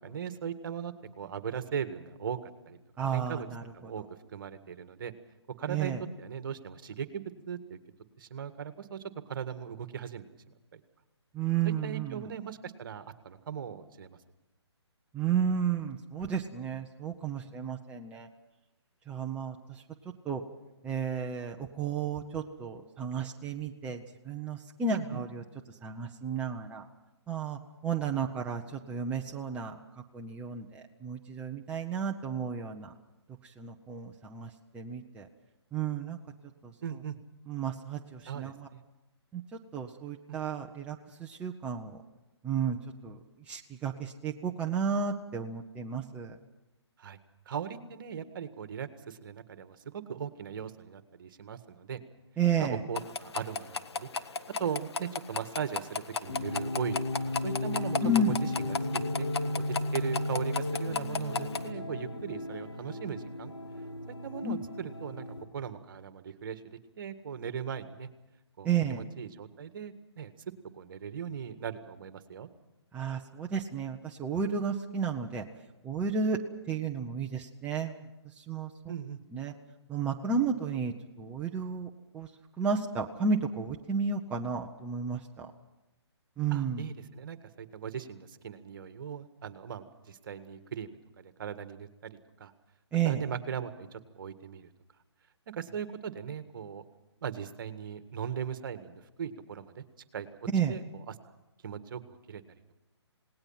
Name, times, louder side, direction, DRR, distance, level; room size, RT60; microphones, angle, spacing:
voice 1, 0.0-2.8 3.1-3.5 3.7-4.0 4.3-5.1 5.6-7.8 8.2-9.0 9.3-10.3 10.7-10.8 11.6-14.2 24.9-25.2 36.8-37.2 38.3-38.8 40.3-40.4 47.0-47.2 47.5-52.0 52.6-54.1 54.6-58.0 58.3-63.5 64.1-68.1 68.6-70.3 70.7-72.5 78.9-79.2 86.5-92.5 93.0-94.7 95.5-96.9 97.2-99.8 100.1-101.1 101.6-102.4, right 7 dB, 50° right, 10 dB, 1.9 m, -39 dB
voice 2, 3.0-3.6 5.7-6.0 11.3-12.3 15.1-18.3 19.1-19.8 20.2-20.4 20.8-25.4 25.8-26.8 27.3-29.8 30.1-32.9 33.6-35.3 35.7-36.2 36.6-36.7 37.5-38.7 39.3-39.4 39.7-42.0 42.4-42.8 43.0-43.2 43.5-46.3 52.4-52.8 58.0-58.4 64.4-64.6 68.6-69.0 72.9-75.5 75.8-76.4 76.7-77.9 78.5-78.7 79.3-79.5 79.9-82.3 82.6-85.5 86.4-86.8 92.9-93.2 100.5-100.7, right 5 dB, 10° right, 1 dB, 0.9 m, -32 dB
sound 1, 53.0-61.7, left 5 dB, 65° left, 1.6 m, -36 dB
sound 2, 56.3-65.4, left 2 dB, 85° left, 4.8 m, -35 dB
28.5 x 19.0 x 5.8 m, 0.98 s
hypercardioid pair, 150°, 15 cm